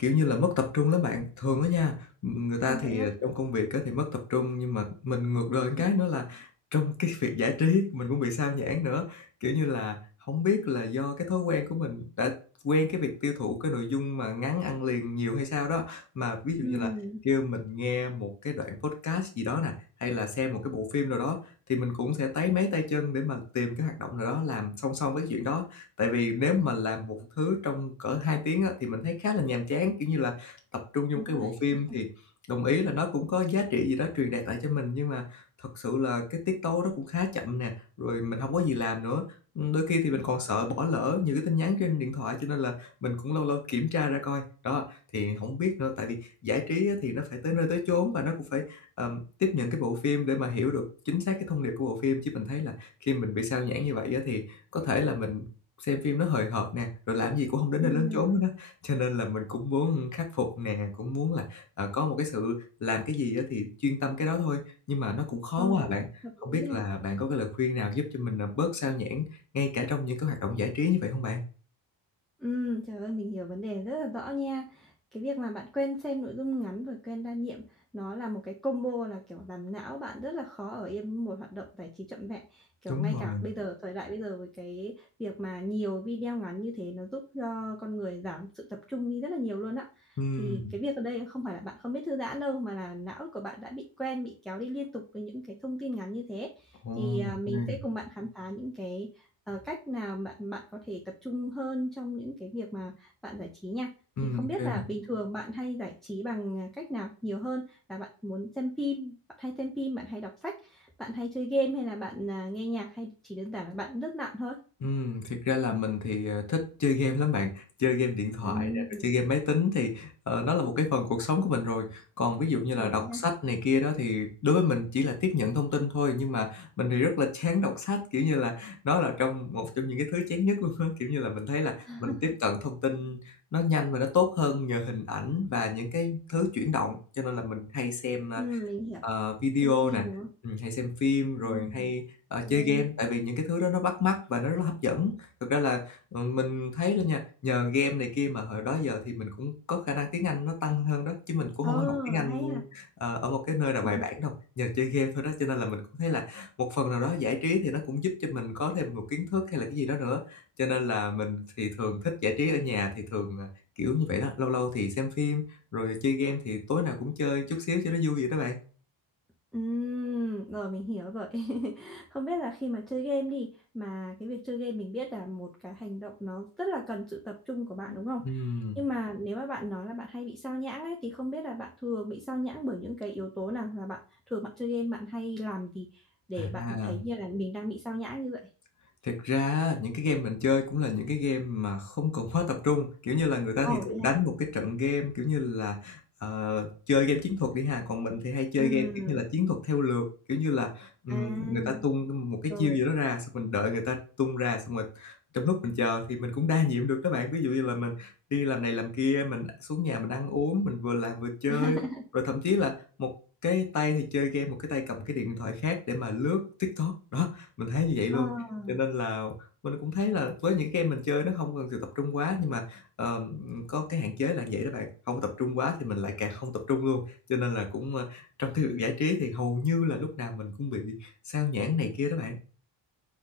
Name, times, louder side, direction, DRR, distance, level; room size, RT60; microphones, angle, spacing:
voice 1, 0.0-10.0 10.3-12.3 12.6-16.9 17.2-19.7 20.0-21.4 21.7-32.1 32.5-37.7 38.0-39.2 39.5-46.2 46.4-55.5 55.8-64.6 64.9-66.1 66.4-69.3 69.5-71.4 82.9-83.4 90.2-90.6 96.8-97.8 104.2-104.8 114.8-138.4 139.0-140.1 140.4-142.0 142.3-163.5 163.8-165.4 165.7-168.6 178.2-178.8 186.4-187.0 189.0-211.8 212.1-213.1 213.4-218.3 218.7-219.3 219.6-227.0 227.3-232.4, left 5 dB, 35° left, 5 dB, 1.1 m, -29 dB
voice 2, 2.6-3.1 16.6-17.2 31.2-31.8 40.1-40.4 57.8-58.4 65.6-66.0 66.4-66.8 72.4-77.6 77.9-103.9 104.2-114.6 118.4-119.1 122.8-123.2 131.9-132.3 138.4-139.0 139.6-140.3 141.4-141.9 142.5-142.9 151.6-152.6 153.8-154.0 169.5-178.5 178.8-184.0 184.3-188.4 193.6-194.2 198.6-199.2 201.1-201.8 202.5-202.8 211.5-212.0 218.1-218.8, equal, ahead, -1 dB, 0.5 m, -35 dB
4.4 x 3.9 x 2.7 m, 0.36 s
cardioid pair, 125°, 48 cm